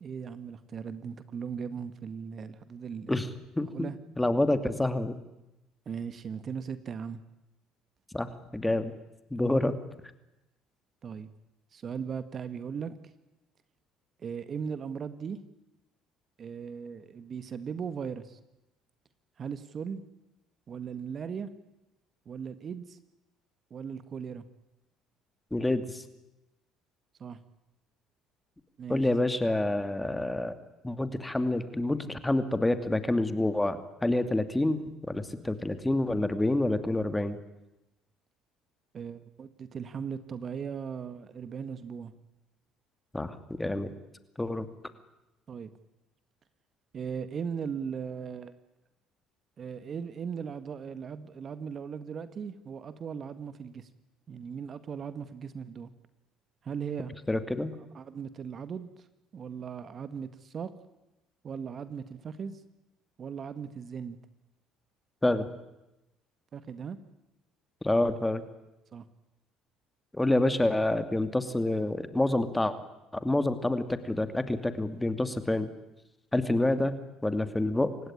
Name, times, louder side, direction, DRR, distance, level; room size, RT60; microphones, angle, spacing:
voice 1, 0.0-3.1 3.6-4.0 5.9-7.2 11.0-11.3 11.7-13.1 14.2-15.4 16.4-18.4 19.4-20.0 20.7-21.5 22.3-23.0 23.7-24.4 27.2-27.4 28.8-29.1 38.9-42.1 45.5-45.7 46.9-48.6 49.6-53.9 54.3-55.9 56.6-57.1 57.9-59.1 59.3-60.7 61.4-62.6 63.2-64.2 66.5-67.0 68.9-69.0, right 6 dB, 45° right, 12 dB, 1.8 m, -38 dB
voice 2, 3.6-3.9 4.2-5.1 8.1-8.9 9.3-9.7 25.5-26.0 28.9-30.5 30.8-37.4 43.1-43.9 44.4-44.7 57.3-57.7 65.2-65.5 67.8-68.4 70.1-72.7 73.1-75.7 76.3-76.9 77.2-77.9, left 1 dB, 10° left, 10 dB, 2.6 m, -27 dB
28.0 x 16.0 x 9.9 m, 0.95 s
supercardioid pair, 70°, 0 cm